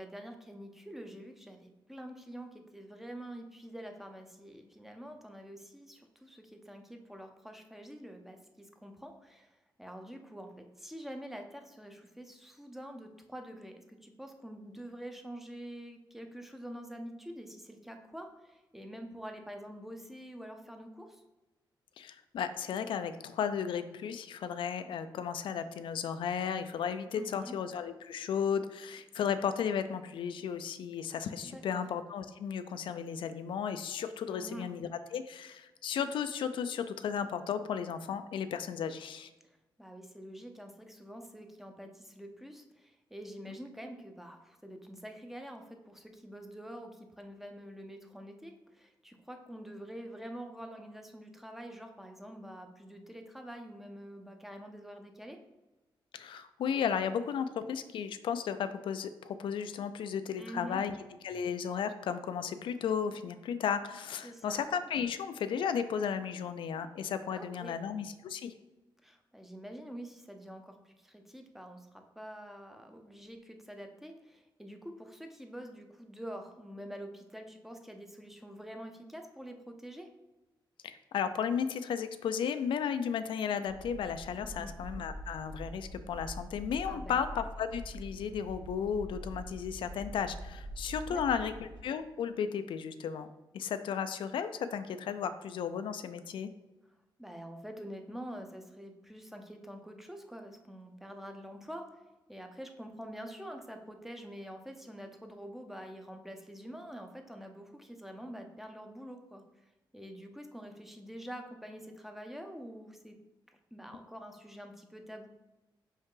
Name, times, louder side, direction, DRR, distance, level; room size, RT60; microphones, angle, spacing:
voice 1, 0.0-21.2 27.2-27.5 31.4-31.8 34.3-34.7 39.8-55.4 60.4-60.8 64.2-64.6 67.3-67.7 69.0-80.1 84.4-84.7 86.9-87.1 91.1-91.2 97.2-102.0 102.3-113.2 113.7-115.3, equal, 5° right, 4 dB, 0.6 m, -46 dB
voice 2, 22.0-39.3 56.1-61.0 61.2-68.5 80.8-91.5 91.8-93.3 93.5-96.5, left 7 dB, 75° left, 10 dB, 0.4 m, -34 dB
sound 1, 83.7-91.7, right 1 dB, 40° right, 1.0 m, -45 dB
5.2 x 4.7 x 3.8 m, 1.1 s
wide cardioid pair, 140°, 9 cm